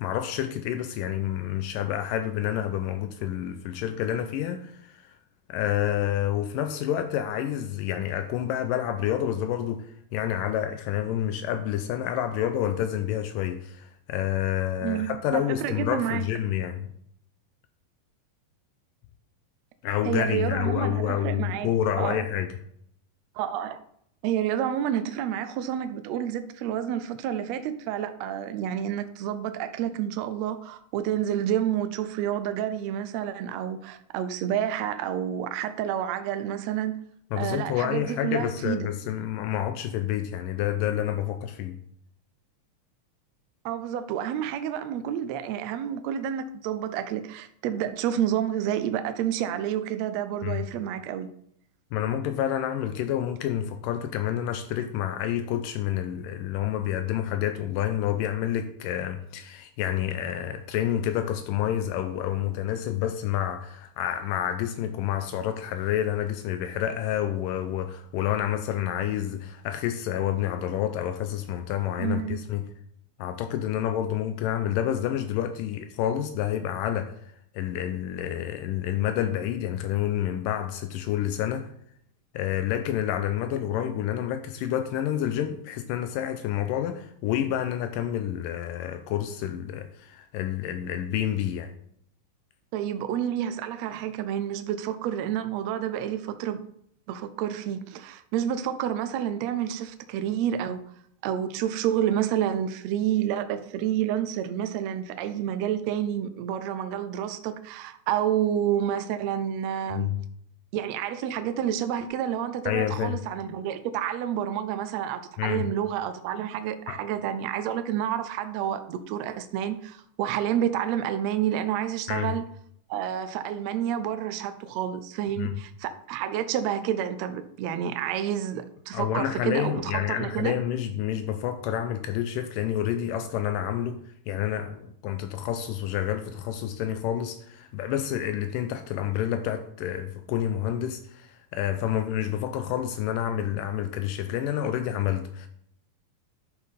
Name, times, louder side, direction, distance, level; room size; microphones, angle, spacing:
voice 1, 0.0-5.2 5.5-16.9 19.8-22.6 37.3-41.8 50.4-50.6 51.9-72.7 73.2-77.1 77.5-81.7 82.3-91.7 109.9-110.3 112.7-113.2 115.4-115.7 116.9-117.0 122.1-122.4 125.4-125.6 128.9-134.0 134.3-145.5, left 11 dB, 85° left, 2.3 m, -28 dB
voice 2, 15.3-16.3 20.0-21.7 22.0-22.2 23.3-23.8 24.2-36.9 37.4-38.9 43.6-51.3 72.0-72.4 92.7-96.6 97.1-100.8 101.2-110.1 110.7-122.4 122.9-130.6, right 10 dB, 80° right, 1.5 m, -29 dB
12.0 x 5.2 x 4.1 m
omnidirectional pair, 3.9 m